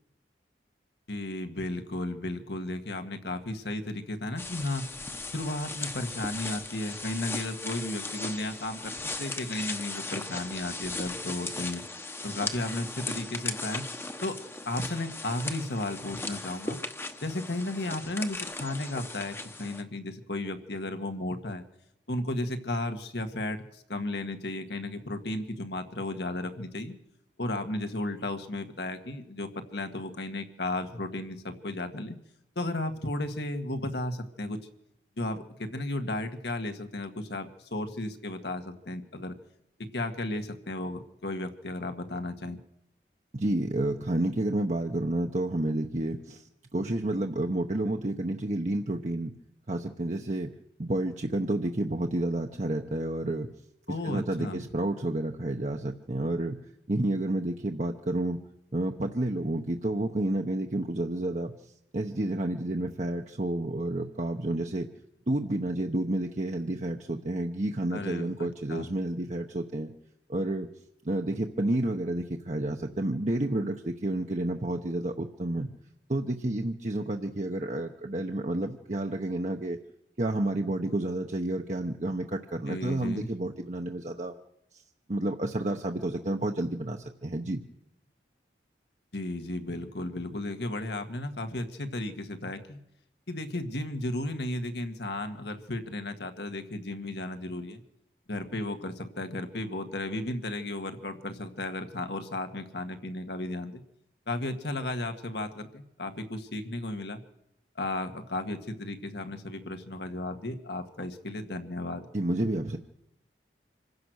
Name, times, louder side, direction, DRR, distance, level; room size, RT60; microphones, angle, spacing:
voice 1, 1.1-4.9 5.3-11.8 12.2-13.8 14.2-14.4 14.7-16.8 17.2-21.6 22.1-26.9 27.4-32.2 32.6-34.6 35.2-39.3 39.9-42.6 53.9-54.6 67.9-68.9 82.7-83.3 89.1-92.8 93.3-97.8 98.3-103.8 104.3-107.2 107.8-112.1, left 1 dB, 75° left, 7 dB, 1.8 m, -34 dB
sound 1, 4.4-19.8, left 3 dB, 15° left, 1.0 m, -37 dB
voice 2, 43.3-46.4 46.7-49.3 49.7-50.5 50.8-53.5 54.0-56.6 56.9-58.4 58.7-61.5 61.9-64.9 65.3-69.9 70.3-70.7 71.0-75.7 76.1-79.8 80.2-84.4 84.7-84.8 85.1-87.6 112.1-112.8, right 1 dB, 40° right, 3 dB, 0.9 m, -30 dB
26.0 x 16.0 x 6.4 m, 0.82 s
head